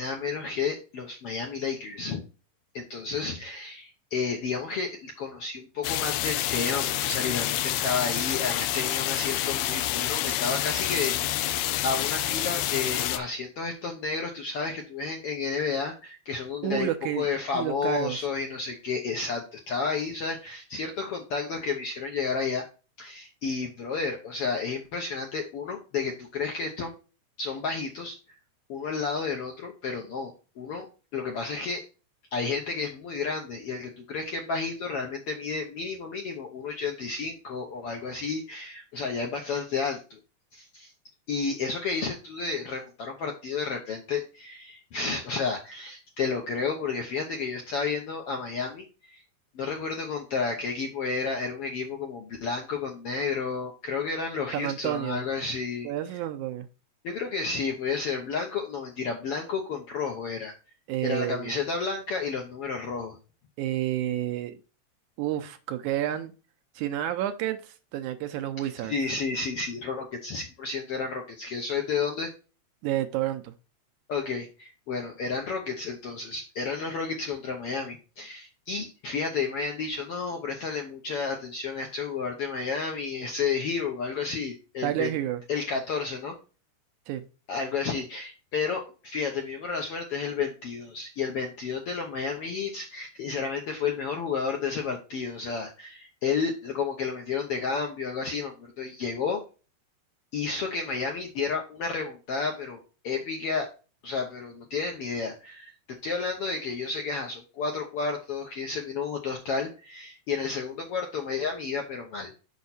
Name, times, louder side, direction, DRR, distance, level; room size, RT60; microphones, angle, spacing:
voice 1, 0.0-2.2 2.7-22.7 23.0-26.9 27.4-28.2 28.7-30.9 31.1-31.8 32.3-40.2 40.5-40.9 41.3-49.2 49.5-55.9 57.0-60.5 61.0-63.2 68.8-72.3 74.1-85.1 85.5-86.4 87.5-99.4 100.3-103.7 104.0-105.7 106.0-112.3, left 5 dB, 70° left, 2 dB, 1.4 m, -31 dB
sound 1, 5.8-13.2, left 14 dB, 85° left, 1.6 m, -28 dB
voice 2, 16.6-17.3 17.5-18.2 54.5-55.2 55.8-56.7 60.9-61.6 63.6-64.6 65.2-66.3 66.8-68.9 72.8-73.5 84.8-85.4 87.1-87.2, right 12 dB, 80° right, 8 dB, 1.9 m, -30 dB
6.3 x 5.6 x 4.1 m, 0.33 s
omnidirectional pair, 3.8 m